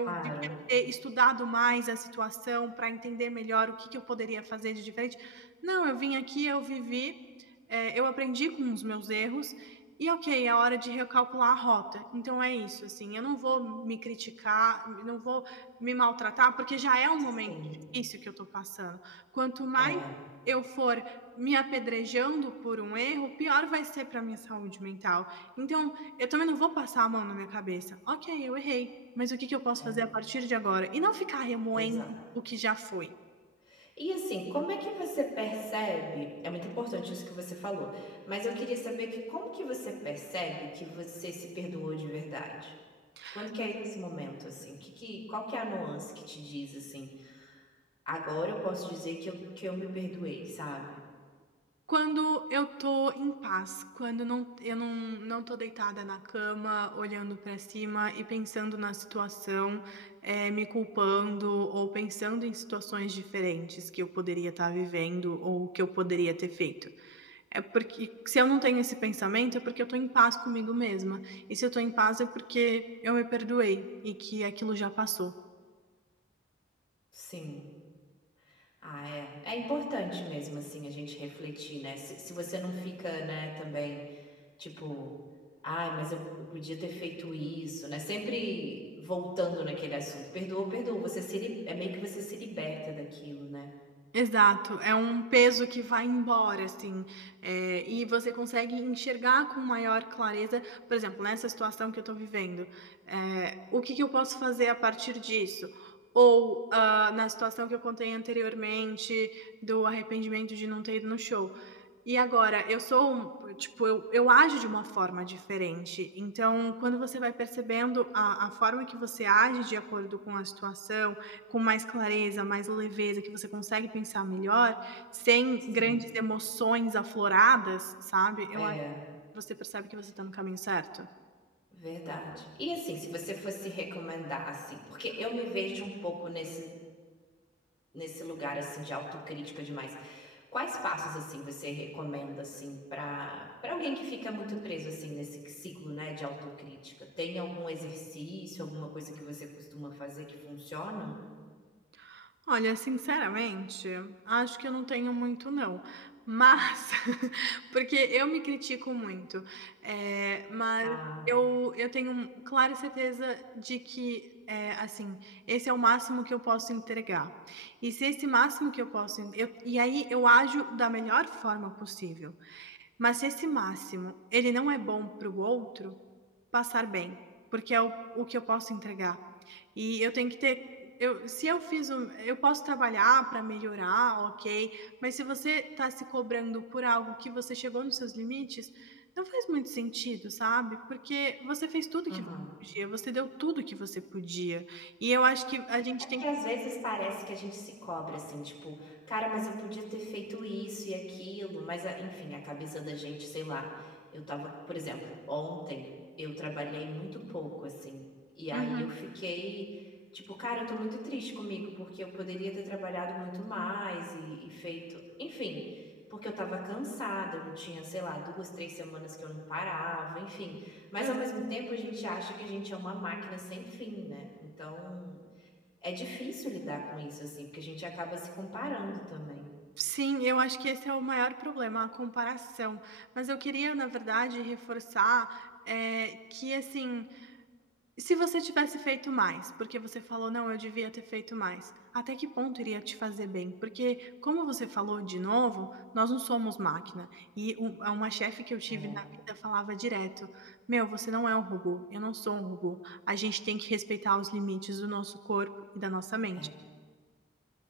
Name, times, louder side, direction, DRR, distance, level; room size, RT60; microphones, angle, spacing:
voice 1, 0.0-0.6 17.5-17.7 19.7-20.1 29.7-30.0 31.7-32.1 33.7-42.7 43.3-47.6 48.1-50.9 77.1-77.6 78.5-84.3 84.6-85.1 85.6-93.7 125.8-126.0 128.5-129.0 131.7-136.7 137.9-151.2 160.8-161.3 192.1-192.5 196.2-205.0 205.3-208.1 208.4-225.2 225.8-229.5 248.7-249.1 256.3-256.5, equal, 25° left, -1 dB, 6.1 m, -38 dB
voice 2, 0.7-7.1 7.7-17.5 17.9-20.0 20.5-28.9 29.2-32.0 32.3-33.1 43.2-43.4 51.9-66.7 67.0-75.3 94.1-111.8 112.1-128.8 129.3-131.1 152.0-161.0 161.3-175.9 176.5-177.2 177.5-179.2 179.5-180.6 181.0-192.3 192.7-196.2 208.5-208.9 221.0-221.2 229.8-237.1 238.0-241.6 241.9-255.5 255.7-256.5, right 4 dB, 65° right, 12 dB, 0.9 m, -30 dB
26.5 x 26.5 x 5.2 m, 1.5 s
head